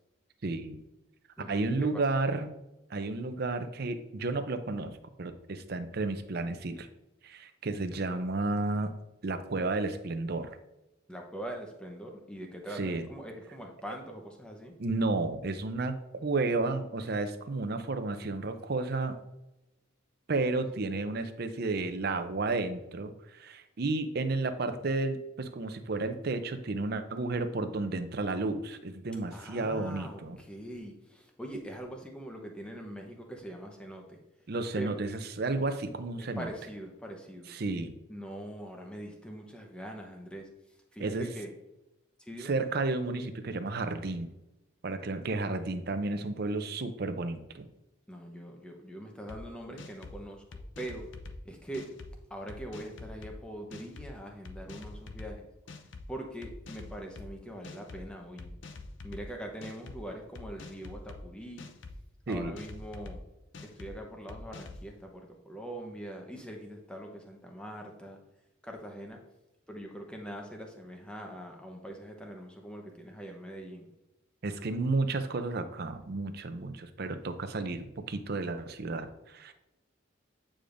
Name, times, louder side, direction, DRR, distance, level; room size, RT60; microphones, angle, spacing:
voice 1, 0.4-0.8 1.5-2.5 2.9-6.9 7.2-8.9 9.2-10.5 12.7-13.1 14.8-19.2 20.3-30.4 34.5-36.5 37.5-37.9 41.0-41.3 42.4-44.3 44.8-47.7 62.3-62.5 74.4-79.5, right 3 dB, 50° right, 9 dB, 0.6 m, -32 dB
voice 2, 11.1-14.7 29.3-34.2 34.8-34.9 36.2-37.5 38.1-40.5 40.9-41.5 42.2-42.5 48.1-51.1 51.4-51.9 52.3-55.5 56.1-58.5 59.0-61.7 62.3-63.2 63.6-68.2 68.6-69.2 69.7-73.9, right 1 dB, 5° left, 2 dB, 0.9 m, -42 dB
sound 1, 49.3-49.4 49.8-50.2 50.5-51.4 51.7-52.1 52.5-53.3 53.7-54.1 54.4-55.3 55.7-56.0 56.4-57.3 57.6-58.0 58.4-59.2 59.6-60.0 60.3-61.2 61.6-61.9 62.3-63.2 63.5-63.9 64.3-64.8, left 3 dB, 65° left, 0.6 m, -45 dB
8.7 x 4.9 x 2.6 m, 0.93 s
head